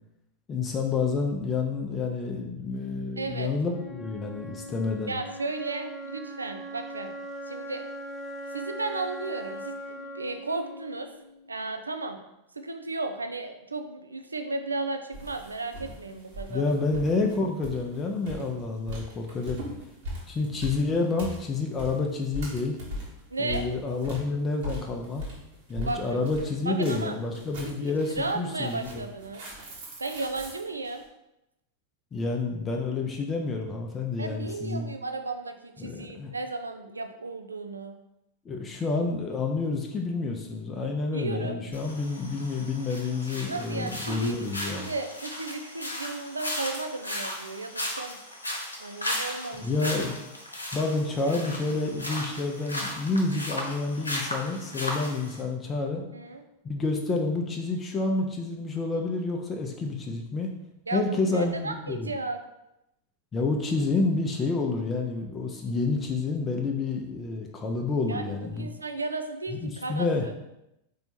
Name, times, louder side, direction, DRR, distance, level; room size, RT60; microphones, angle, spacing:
voice 1, 0.5-5.1 16.5-19.6 20.3-22.8 23.4-25.3 25.7-29.0 32.1-34.9 35.8-36.3 38.5-44.9 49.6-50.1 50.7-56.1 56.6-60.5 60.9-62.1 63.3-68.7 69.5-70.3, left 3 dB, 20° left, 2 dB, 0.5 m, -29 dB
voice 2, 3.2-3.5 5.1-7.1 7.5-7.8 8.5-11.1 11.5-12.2 12.5-16.7 23.3-23.7 25.8-26.3 26.7-27.2 27.6-29.4 30.0-31.1 34.2-38.0 41.1-41.6 43.5-44.4 44.7-48.2 48.8-49.9 56.1-56.4 60.9-62.4 68.1-68.2 68.5-70.3, right 3 dB, 80° right, 7 dB, 0.4 m, -34 dB
Wind instrument woodwind instrument, 3.6-11.6, equal, ahead, 1.1 m, -40 dB
sound 1, 15.1-31.0, left 1 dB, 55° right, 1.4 m, -40 dB
sound 2, 41.7-55.4, left 1 dB, 85° left, 0.8 m, -36 dB
4.3 x 2.8 x 4.2 m, 0.88 s
figure-of-eight pair, 90°, 0 cm